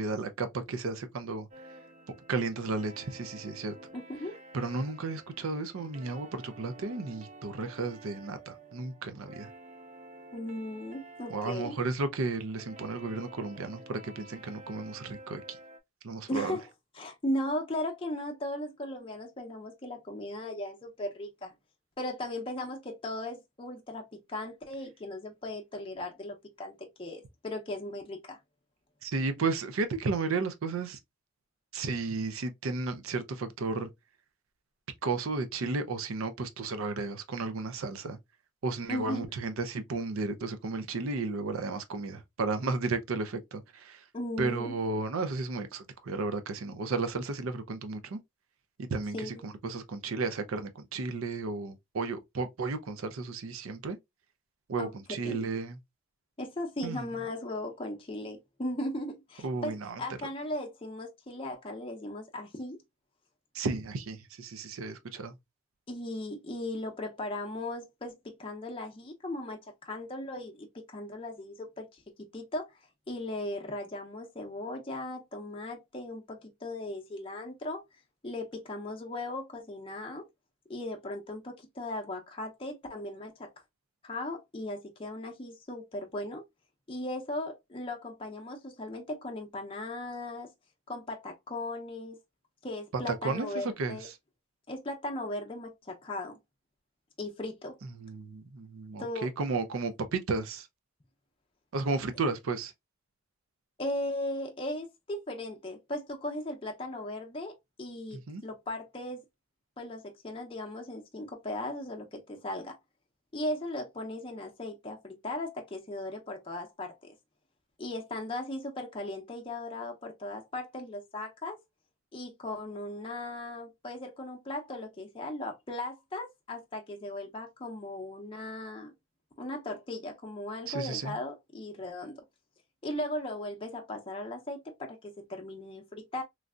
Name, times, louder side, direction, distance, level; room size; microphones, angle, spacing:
voice 1, 0.0-1.5 2.3-3.8 4.5-9.5 11.3-15.6 16.0-16.6 29.0-31.0 31.7-33.9 35.0-38.2 38.6-44.0 44.4-48.2 48.9-54.0 54.7-55.8 56.8-57.1 59.4-60.0 63.5-65.3 93.1-94.1 98.0-100.7 101.7-102.7 108.3-108.4 130.7-131.2, right 3 dB, 90° right, 0.5 m, -33 dB
sound 1, 1.5-15.8, right 2 dB, 35° right, 0.3 m, -51 dB
voice 2, 3.9-4.4 10.3-11.8 16.3-16.7 16.9-21.5 22.0-28.4 38.9-39.3 44.1-44.7 49.1-49.3 54.8-54.9 55.2-55.5 56.4-62.8 65.9-72.0 72.3-72.7 73.1-77.8 78.2-80.3 80.7-83.5 84.0-86.4 86.9-90.5 90.9-92.2 92.6-94.1 94.7-96.4 97.2-97.8 99.0-99.3 103.8-109.2 109.8-112.8 113.3-117.1 117.8-121.6 122.1-128.9 129.4-132.2 132.8-136.2, left 1 dB, 25° left, 0.5 m, -37 dB
3.2 x 2.5 x 2.3 m
head